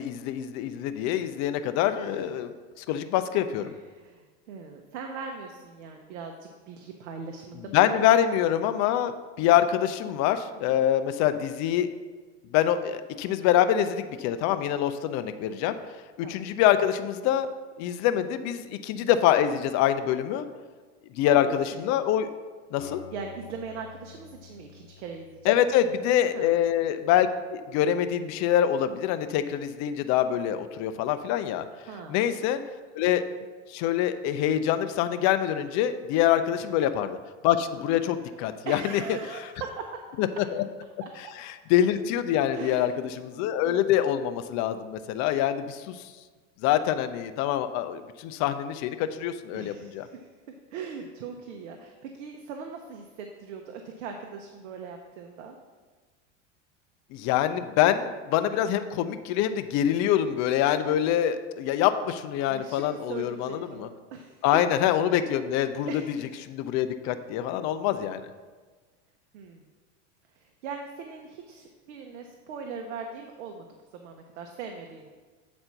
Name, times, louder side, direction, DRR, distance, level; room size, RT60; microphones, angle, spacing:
voice 1, 0.0-2.5 2.8-3.7 7.7-11.9 12.5-15.8 16.2-17.5 17.8-20.5 21.2-22.3 22.7-23.0 25.5-31.6 32.1-32.6 32.9-33.2 33.7-37.2 37.4-39.0 40.2-40.6 41.4-42.9 43.2-46.0 46.6-50.1 57.1-63.9 64.4-65.9 66.4-68.2, left 11 dB, 45° left, 10 dB, 0.6 m, -25 dB
voice 2, 2.0-2.3 3.6-7.8 10.5-10.8 16.2-16.6 21.3-22.0 23.1-25.5 26.3-26.5 31.8-32.2 36.5-36.7 38.6-39.8 41.0-41.3 42.5-43.0 49.5-50.3 50.7-55.6 62.5-64.4 65.6-66.4 67.1-67.2 69.3-69.6 70.3-73.7 73.9-75.1, right 5 dB, 80° right, 3 dB, 0.9 m, -40 dB
Acoustic guitar, 22.8-26.9, left 7 dB, 85° left, 1.3 m, -49 dB
7.9 x 4.3 x 5.9 m, 1.4 s
supercardioid pair, 120°, 37 cm